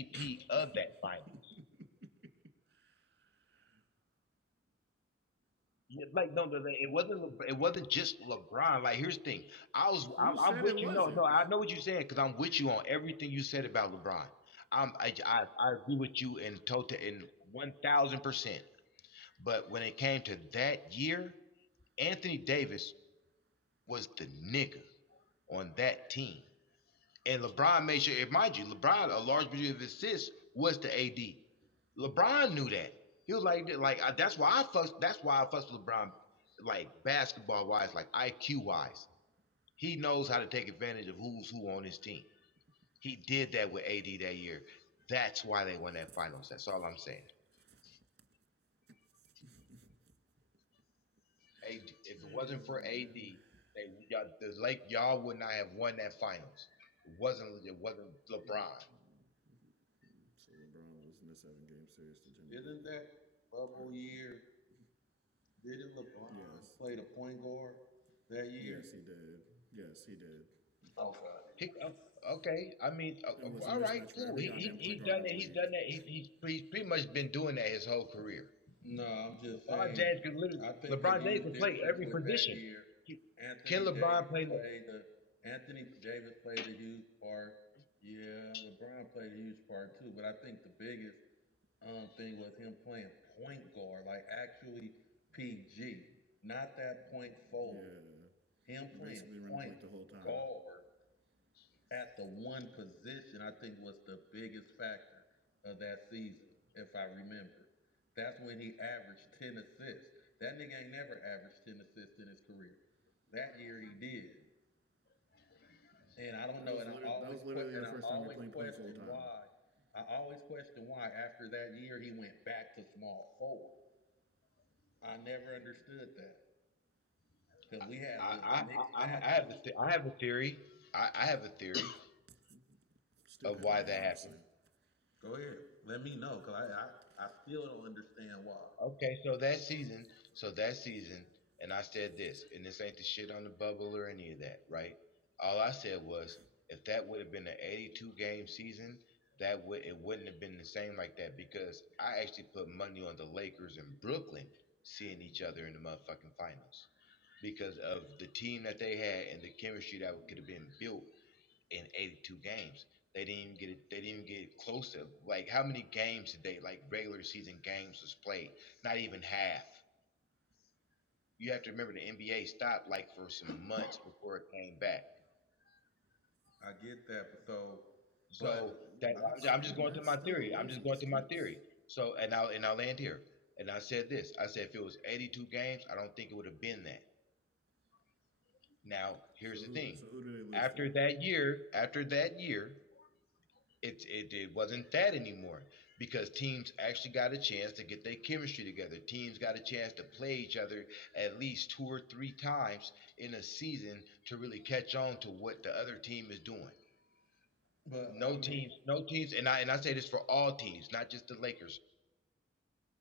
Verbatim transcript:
P of that finance. Yeah, like no, no, it wasn't. It wasn't just LeBron. Like here's the thing. I was. I'm, I'm with you. No, no, I know what you're saying because I'm with you on everything you said about LeBron. I'm. I. I, I agree with you in total in one thousand percent. But when it came to that year, Anthony Davis was the nigga on that team, and LeBron made sure. Mind you, LeBron, a large majority of his assists was to A D. LeBron knew that. He was like, like uh, that's why I fuss. That's why I fuss with LeBron, like basketball wise, like I Q wise. He knows how to take advantage of who's who on his team. He did that with A D that year. That's why they won that finals. That's all I'm saying. A D, if it wasn't for A D, they y'all, the Lake y'all would not have won that finals. It wasn't. It wasn't LeBron. So LeBron was in the seven game series to Jimmy. Didn't that bubble year? Didn't LeBron yes. play the point guard that year? Yes, he did. Yes, he did. Okay. He, okay. I mean, uh, all right, cool. He, he, he's done that. He's done that. He, he, he's pretty much been doing that his whole career. No, I'm just saying. LeBron James can literally. LeBron James can play every position. Can LeBron play the? Anthony Davis played a huge part. Yeah, LeBron played a huge part too. But I think the biggest um, thing was him playing point guard, like actually P G, not that point forward. Yeah. Him playing point the whole time. guard at the one position, I think was the biggest factor of that season, if I remember. That's when he averaged ten assists. That nigga ain't never averaged ten assists in his career. That year he did. And I don't know, and I always, and I always question why. I always question why after that year he went back to small forward. I never understood that. Because we had. I, I, I, I have a th- I have a theory. I, I have a theory of why that happened. Go ahead. Let me know, because I, I I still don't understand why. Okay, so that season, so that season, and I said this, and this ain't the shit on the bubble or any of that, right? All I said was, if that would have been an eighty-two game season, that would it wouldn't have been the same like that, because I actually put money on the Lakers and Brooklyn seeing each other in the motherfucking finals because of the team that they had and the chemistry that could have been built in eighty-two games. They didn't even get it. They didn't even get close to like how many games did they like regular season games was played? Not even half. You have to remember the N B A stopped like for some months before it came back. I get that, but so so that I'm just going through my theory. I'm just going through my theory. So and I'll and I'll land here. And I said this. I said if it was eighty-two games, I don't think it would have been that. Now here's so the thing. So after that year, after that year, it, it it wasn't that anymore because teams actually got a chance to get their chemistry together. Teams got a chance to play each other at least two or three times in a season to really catch on to what the other team is doing. But no teams, no teams, and I and I say this for all teams, not just the Lakers.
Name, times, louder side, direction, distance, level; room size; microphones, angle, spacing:
voice 1, 0.0-1.2 5.9-9.4 9.7-14.3 14.7-17.2 17.5-18.6 19.1-21.3 22.0-22.9 23.9-24.8 25.5-26.4 27.2-30.3 30.5-31.3 32.0-32.9 33.3-36.1 36.6-39.0 39.8-42.2 43.0-44.8 45.1-47.2 51.6-53.4 53.7-56.7 57.0-58.9 71.6-71.9 72.2-78.5 79.7-80.6 80.9-82.6 83.1-83.2 83.7-84.6 86.6-86.7 88.5-88.6 128.2-130.6 130.9-132.1 133.4-134.3 138.8-140.0 140.4-141.2 141.6-144.9 145.4-146.4 146.7-149.0 149.4-154.5 154.9-156.8 157.4-161.0 161.7-162.8 163.1-169.6 171.4-173.8 174.2-175.0 178.3-178.7 179.0-181.6 181.9-183.2 183.6-187.0 188.8-190.0 190.5-192.7 193.8-195.6 196.0-202.9 203.2-206.7 208.1-211.8, left 4 dB, 60° left, 0.7 m, -36 dB
voice 2, 10.2-11.2 49.4-49.6 51.6-51.7 52.2-53.3 58.4-58.5 60.5-62.6 66.3-66.6 68.6-69.4 69.7-70.4 73.4-75.6 97.7-98.3 98.9-100.3 116.6-119.3 132.5-132.6 133.4-134.4 179.1-179.3 179.6-181.2 189.5-190.9, right 1 dB, 80° right, 2.4 m, -48 dB
voice 3, 62.5-63.1 63.5-64.4 65.6-67.8 68.3-68.9 70.9-71.5 71.8-71.9 72.3-72.4 78.8-80.1 80.6-82.8 83.4-84.2 84.5-85.0 85.4-87.5 88.0-91.1 91.8-94.9 95.3-96.0 96.4-97.9 98.6-99.7 100.2-100.8 101.9-105.2 105.6-107.6 108.1-112.8 113.3-114.4 116.2-119.5 119.9-123.7 125.0-126.4 127.7-129.5 135.2-136.9 137.2-138.7 173.4-174.0 176.6-177.8 178.4-178.8 207.8-208.6, left 3 dB, 80° left, 1.3 m, -46 dB
29.0 x 22.5 x 7.0 m
head